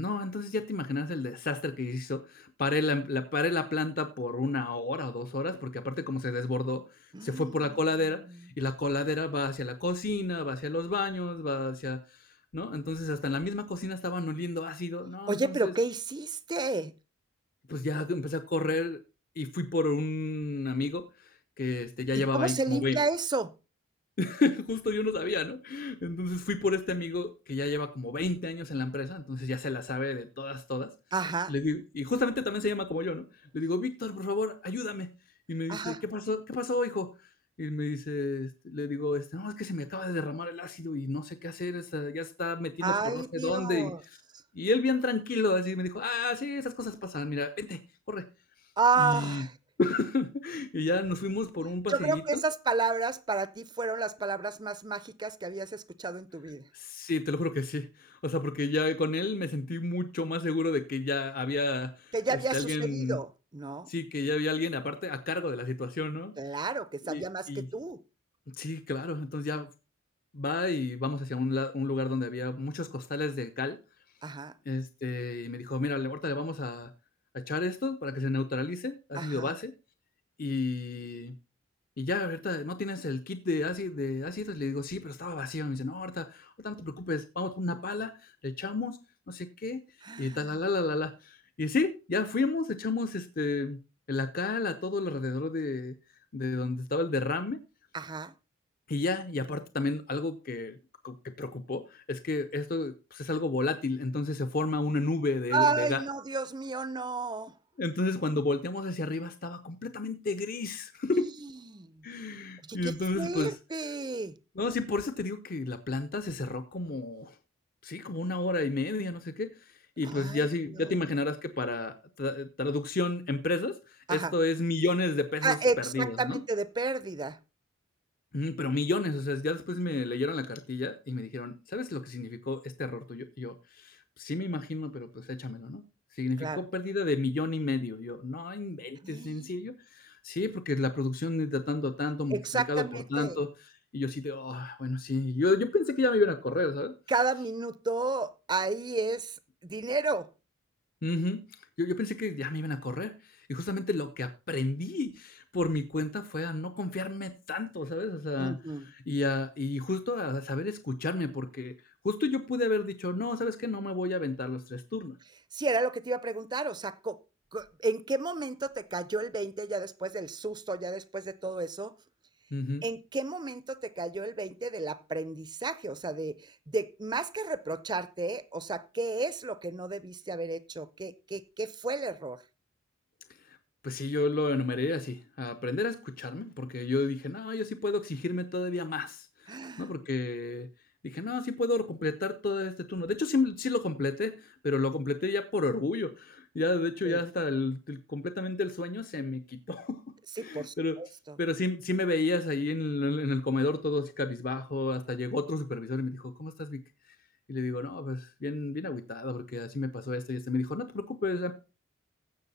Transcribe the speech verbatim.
No, entonces ya te imaginarás el desastre que hizo. Paré la la paré la planta por una hora o dos horas, porque aparte como se desbordó, se fue por la coladera, Mm. y la coladera va hacia la cocina, va hacia los baños, va hacia ¿no? Entonces, hasta en la misma cocina estaban oliendo ácido, ¿no? Oye, ¿pero qué Entonces hiciste? pues ya empecé a correr y fui por un amigo que, este, ya ¿Y llevaba cómo ahí se como limpia vein eso? justo yo no sabía, ¿no? Entonces fui por este amigo que ya lleva como veinte años en la empresa, entonces ya se la sabe de todas, todas. Le Ajá. di y justamente también se llama como yo, ¿no? Le digo: "Víctor, por favor, ayúdame". Y me dice: Ajá. "¿Qué pasó qué pasó, hijo?". Y me dice, este le digo: "Este, no, es que se me acaba de derramar el ácido y no sé qué hacer, o sea, ya se está metiendo por no Ay, sé dónde". Dios. Y él bien tranquilo, así me dijo: "Ah, sí, esas cosas pasan, mira, vente, corre". Y Ay. y ya nos fuimos por un Yo creo que pasillito. esas palabras para ti fueron las palabras más mágicas que habías escuchado en tu vida. Sí, te lo juro que sí. O sea, porque ya con él me sentí mucho más seguro de que ya había, Que ya había este, alguien sucedido, ¿no? sí, que ya había alguien aparte a cargo de la situación, ¿no? Claro, que sabía Y más que y tú. sí, claro. Entonces ya va y vamos hacia un la un lugar donde había muchos costales de cal, Ajá. este, y me dijo: "Mira, le ahorita le vamos a a echar esto para que se neutralice, ácido Ajá. base, y y ya ahorita, ¿no tienes el kit de áci de ácidos?". Le digo: "Sí, pero estaba vacío". Me dice: "No, ahorita ahorita no te preocupes, vamos por una pala, le echamos, no sé qué, y talalá-la-la-la". Y sí, ya fuimos, echamos, este, la cal a todo alrededor de de donde estaba el derrame Ajá. y ya. Y aparte también algo que co que preocupó es que esto, pues, es algo volátil, entonces se forma una nube de de Ay, gas. no, Dios mío, no. Entonces, cuando volteamos hacia arriba estaba completamente gris. Oye, Y qué entonces, pues fuerte. no, sí, por eso te digo que la planta se cerró como, sí, como una hora y media, no sé qué. Y pues ya Ay, sí, ya te Dios. imaginarás que para tra traducción empresas, Ajá. esto es millones de Ah, pesos perdidos, ¿no? exactamente, de pérdida. Mm, pero millones, o sea, ya después me leyeron la cartilla y me dijeron: "¿Sabes lo que significó este error tuyo?". Y yo: "Sí me imagino, pero, pues, échamelo, ¿no?". Claro. "Significó pérdida de millón y medio". Y yo: "No inventes, ¿en serio?". "Sí, porque la producción es de tanto a tanto, multiplicado por Exactamente. tanto". Y yo así de: "Ay, bueno, sí". Yo yo pensé que ya me iban a correr, ¿sabes? Cada minuto ahí es dinero. Ujú. Yo yo pensé que ya me iban a correr. Y justamente lo que aprendí por mi cuenta fue a no confiarme tanto, ¿sabes? O sea, Ujú. y a y justo a saber escucharme, porque justo yo pude haber dicho: "No, ¿sabes qué? No me voy a aventar los tres turnos". Sí, era lo que te iba a preguntar, o sea, co co ¿en qué momento te cayó el veinte ya después del susto, ya después de todo eso? Ujú. ¿En qué momento te cayó el veinte del aprendizaje? O sea, de de más que reprocharte, o sea, ¿qué es lo que no debiste haber hecho? ¿Qué qué qué fue el error? Pues sí, yo lo enumeré así, a aprender a escucharme, porque yo dije: "No, yo sí puedo exigirme todavía más", ¿no? Porque dije: "No, sí puedo completar todo este turno". De hecho, sí sí lo completé, pero lo completé ya por orgullo. Ya, de hecho, ya Sí. hasta el el completamente el sueño se me quitó. Sí, por Pero supuesto. pero sí sí me veías ahí en el en el comedor todo así cabizbajo, hasta llegó otro supervisor y me dijo: "¿Cómo estás, Vic?". Y le digo: "No, pues bien bien agüitado, porque así me pasó esto y esto". Me dijo: "No te preocupes, o sea".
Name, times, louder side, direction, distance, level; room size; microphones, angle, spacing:
voice 1, 0.0-15.7 17.7-19.0 19.4-23.0 24.2-30.9 31.5-35.1 35.5-37.3 37.6-44.2 44.5-47.8 48.1-48.3 49.0-49.4 49.8-52.4 56.7-63.2 63.9-66.4 67.1-67.7 68.5-69.7 70.3-73.8 74.7-76.9 77.3-79.7 80.4-81.3 82.0-89.0 89.3-89.8 90.2-93.8 94.1-95.9 96.3-97.6 98.9-100.8 101.0-106.0 107.8-111.3 112.0-113.6 114.6-117.4 117.8-126.4 128.3-135.8 136.1-142.8 143.1-146.9 151.0-151.5 151.8-161.7 162.0-165.2 172.5-172.8 183.4-183.6 183.8-190.7 191.0-200.0 200.4-201.0 201.4-206.8 207.5-211.5, left 3 dB, 45° left, 0.6 m, -31 dB
voice 2, 7.1-7.8 15.3-16.9 22.1-23.5 31.1-31.5 35.7-36.0 42.8-44.0 48.8-49.5 51.9-56.6 62.1-63.9 66.4-68.0 74.2-74.5 79.1-79.5 90.0-90.6 97.9-98.3 105.5-107.5 111.1-112.1 112.6-114.4 120.0-120.5 120.8-120.9 124.1-124.3 125.4-127.4 136.4-136.6 139.0-139.5 142.3-143.4 147.1-149.4 149.6-150.3 158.4-158.8 165.5-167.2 167.5-171.9 172.8-182.4 189.5-189.9 197.1-197.2 200.4-201.4, right 3 dB, 20° right, 0.5 m, -32 dB
15.5 x 6.3 x 4.1 m
head